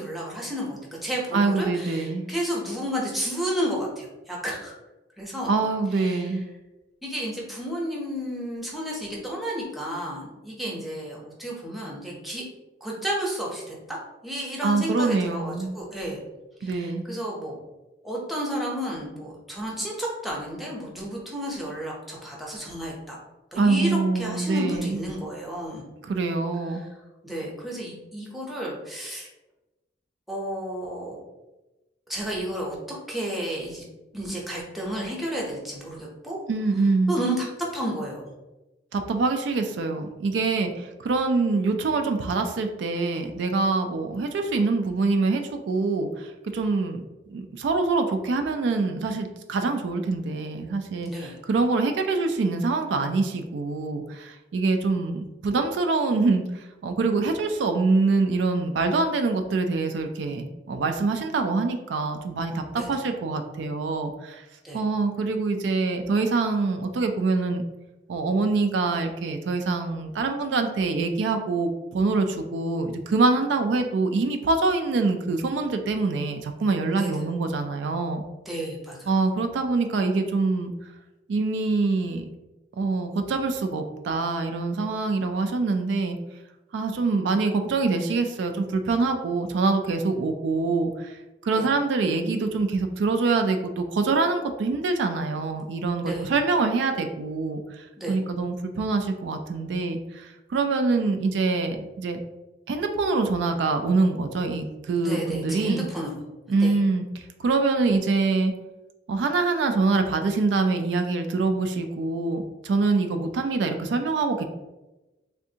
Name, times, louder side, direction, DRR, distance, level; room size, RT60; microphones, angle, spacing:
voice 1, 0.0-4.7 5.2-5.5 5.9-6.3 7.0-12.4 12.8-14.0 14.2-16.2 16.6-17.6 18.0-23.2 23.5-25.8 26.8-26.9 27.2-29.3 30.3-31.2 32.1-33.8 34.1-36.4 37.1-38.3 51.1-51.4 62.7-63.0 64.6-64.8 76.9-77.2 78.5-79.1 91.5-91.7 96.0-96.3 98.0-98.2 105.0-106.1 106.5-106.8, equal, ahead, -3 dB, 0.7 m, -32 dB
voice 2, 1.3-2.3 5.5-6.4 14.6-15.8 16.6-17.1 23.6-25.0 26.0-26.8 36.5-37.2 38.9-47.0 47.3-62.6 62.9-64.4 64.7-67.6 68.1-78.2 79.1-80.7 81.3-82.3 82.8-86.2 86.7-91.2 91.4-102.2 102.7-105.9 106.5-108.5 109.1-114.5, right 3 dB, 75° right, 6 dB, 0.3 m, -25 dB
3.5 x 2.5 x 2.7 m, 1.1 s
head